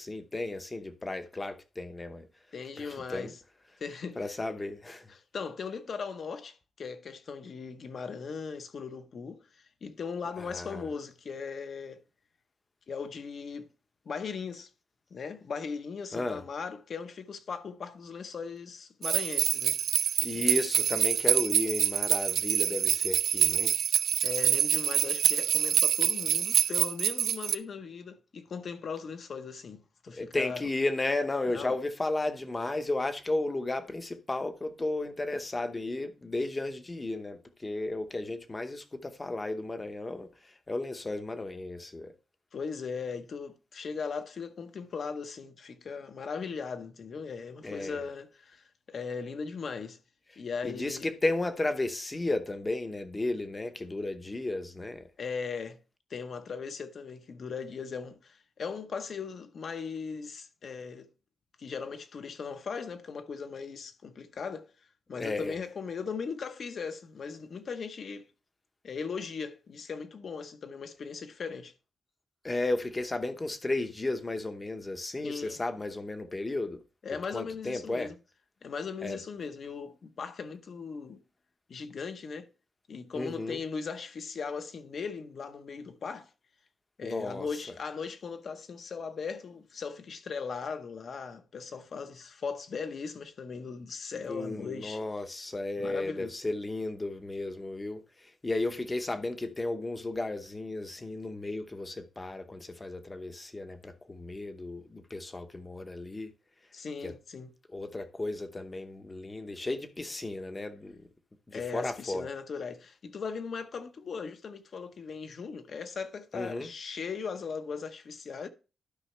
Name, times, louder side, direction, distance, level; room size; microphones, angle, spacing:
voice 1, 0.0-2.3 2.8-3.3 4.2-5.1 10.4-10.9 16.1-16.4 20.2-23.7 30.1-40.3 40.7-42.1 47.6-48.0 50.6-55.0 65.1-65.6 72.4-76.8 77.3-78.1 79.0-79.2 83.1-83.6 87.0-87.5 94.3-98.0 98.4-106.3 107.0-107.1 107.7-111.1 111.5-112.3 116.3-116.7, left 2 dB, 20° left, 0.8 m, -34 dB
voice 2, 2.5-3.4 3.8-4.4 5.1-12.0 12.9-13.7 14.0-14.7 15.1-19.8 24.2-30.7 31.5-31.7 42.5-50.0 50.4-51.1 55.2-55.8 56.1-61.1 61.6-64.7 65.1-68.3 68.8-71.7 75.2-75.6 77.0-78.2 78.6-81.2 81.7-82.5 82.9-86.3 87.0-95.0 95.8-96.3 106.7-107.5 111.5-118.5, left 5 dB, 50° left, 0.8 m, -38 dB
Jingle Bells, 19.0-27.5, right 9 dB, 80° right, 0.4 m, -26 dB
11.5 x 5.6 x 3.2 m
wide cardioid pair, 170°, 0 cm